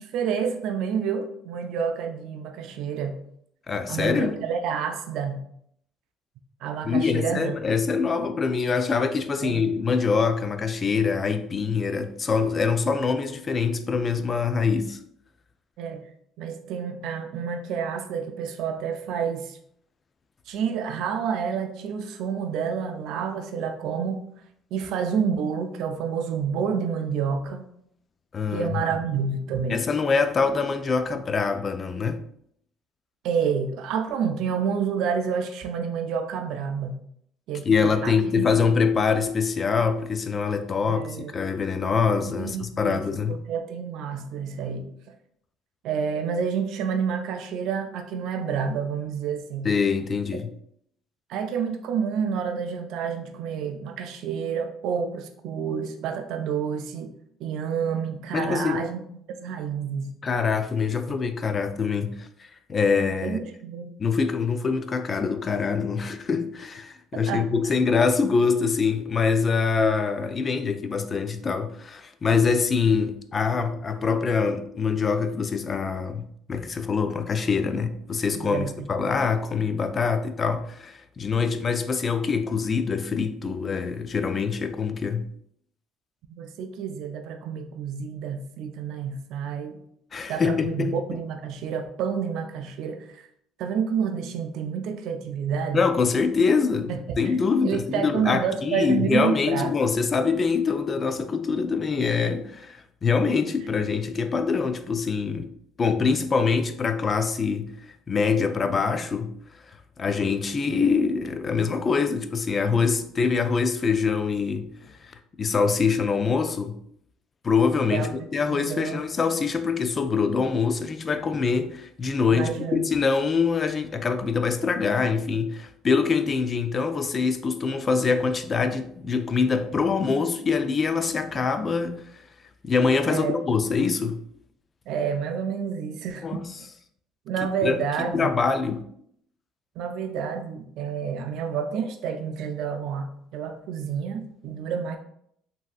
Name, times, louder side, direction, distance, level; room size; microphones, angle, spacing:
voice 1, 0.0-3.2 3.9-5.4 6.6-7.6 9.4-9.7 15.8-16.0 16.4-19.6 20.5-24.2 24.7-27.7 28.5-29.8 33.2-37.0 37.5-38.7 40.8-41.3 42.4-44.9 45.8-49.7 51.3-57.1 57.4-59.0 59.4-60.1 63.2-64.0 67.3-67.4 78.3-79.1 86.3-89.8 90.3-93.3 93.6-95.8 96.9-97.3 97.6-99.7 117.9-119.0 122.3-122.9 133.1-133.4 134.9-136.4 137.3-138.3 139.8-145.0, right 6 dB, 70° right, 0.3 m, -29 dB
voice 2, 3.7-4.3 6.8-15.0 28.3-28.8 29.7-32.2 37.6-43.4 49.6-50.5 58.3-58.8 60.2-63.4 64.0-85.3 90.1-90.9 95.7-105.5 105.8-107.7 108.1-109.3 110.0-116.8 117.4-132.0 132.6-134.2 136.2-136.4 137.6-137.8 138.1-138.8, left 5 dB, 35° left, 0.3 m, -24 dB
3.2 x 2.7 x 2.3 m
supercardioid pair, 90°, 0 cm